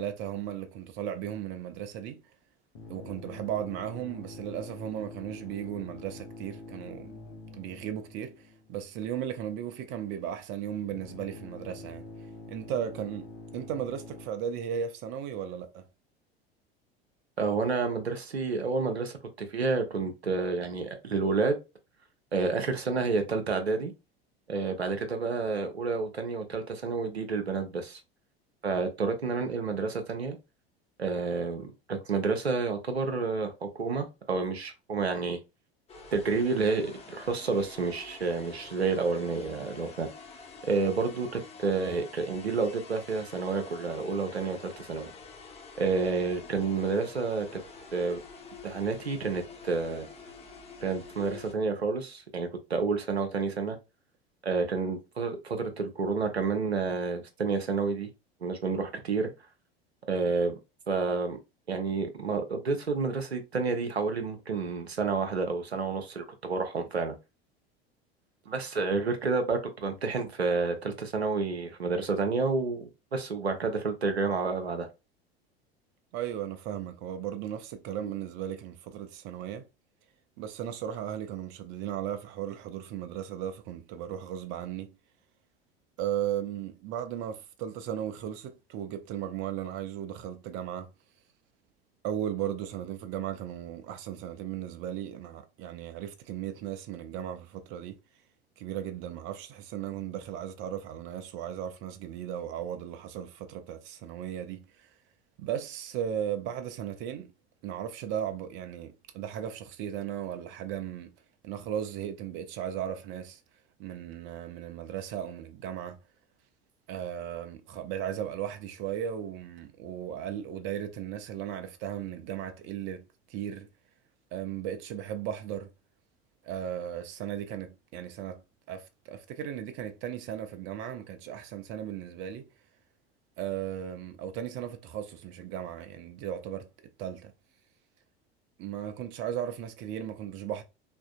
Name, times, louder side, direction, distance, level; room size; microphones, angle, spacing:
voice 1, 0.0-2.2 2.9-7.1 7.5-8.3 8.7-12.0 12.5-15.8 68.7-68.9 76.1-79.7 80.4-84.9 86.0-90.9 92.0-98.0 98.6-104.9 105.4-107.3 107.6-111.1 111.4-113.4 113.8-116.0 116.9-123.0 123.3-123.7 124.3-125.7 126.4-128.4 128.7-132.5 133.4-136.7 137.0-137.3 138.6-140.6, right 10 dB, 40° right, 0.5 m, -36 dB
sound 1, 2.7-9.1 10.9-14.3, left 3 dB, 60° left, 0.8 m, -46 dB
voice 2, 17.4-21.6 22.3-23.9 24.5-28.0 28.6-30.4 31.0-35.4 36.1-40.1 40.6-45.1 45.8-47.6 47.9-48.2 48.6-50.1 50.8-53.8 54.4-58.1 58.4-59.3 60.1-60.5 60.9-61.4 61.7-67.1 68.5-74.9, right 4 dB, 85° right, 0.6 m, -29 dB
sound 2, 35.9-51.5, left 5 dB, 20° left, 0.6 m, -48 dB
3.4 x 2.6 x 2.3 m
figure-of-eight pair, 75°, 31 cm